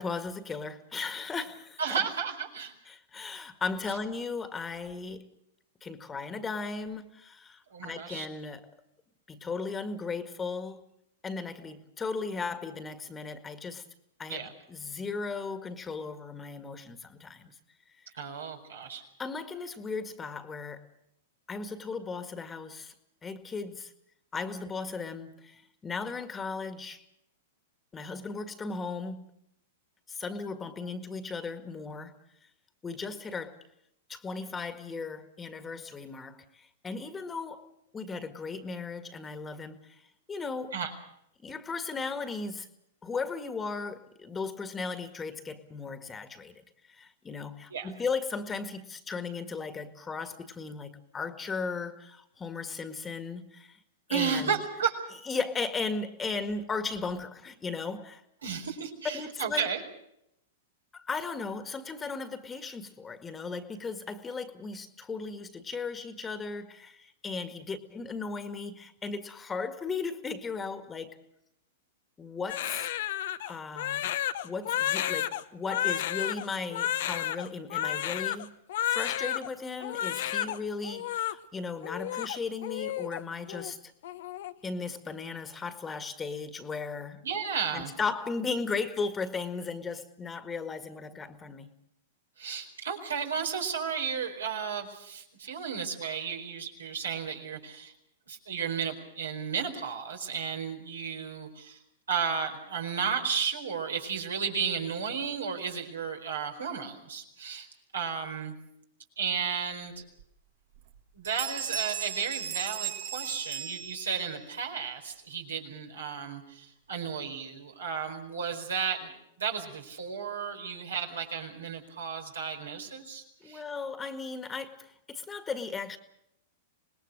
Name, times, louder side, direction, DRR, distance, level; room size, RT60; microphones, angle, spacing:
voice 1, 0.0-2.0 2.9-5.3 5.8-8.7 9.3-10.8 11.2-13.8 14.2-17.5 19.2-20.9 21.5-22.9 23.2-23.9 24.3-27.0 27.9-29.2 30.1-32.2 32.8-33.6 34.1-37.7 37.9-40.0 40.3-40.8 41.4-42.7 43.0-46.6 46.9-53.8 54.1-54.6 55.3-58.2 59.1-59.7 60.9-71.2 72.2-72.9 73.5-74.1 74.4-78.5 78.9-83.8 84.6-87.2 87.7-91.7 123.4-126.0, left 4 dB, 15° left, 9 dB, 1.9 m, -36 dB
voice 2, 1.8-2.7 7.7-8.3 14.3-14.5 18.1-19.0 40.7-40.9 47.7-47.9 54.1-55.0 58.4-59.8 87.2-87.9 92.4-97.9 98.3-101.8 102.1-107.7 107.9-108.6 109.2-110.0 111.1-119.1 119.4-123.6, right 6 dB, 80° right, 2 dB, 4.4 m, -33 dB
Crying sobbing, 72.5-79.5 79.8-80.6 80.8-81.3 81.8-83.2 83.5-83.7 84.0-84.5, left 12 dB, 60° left, 1.0 m, -32 dB
Bell, 110.2-110.3 110.7-111.0 111.2-114.4, right 9 dB, 55° right, 1.8 m, -36 dB
26.0 x 20.0 x 6.6 m, 0.78 s
hypercardioid pair, 105°, 0 cm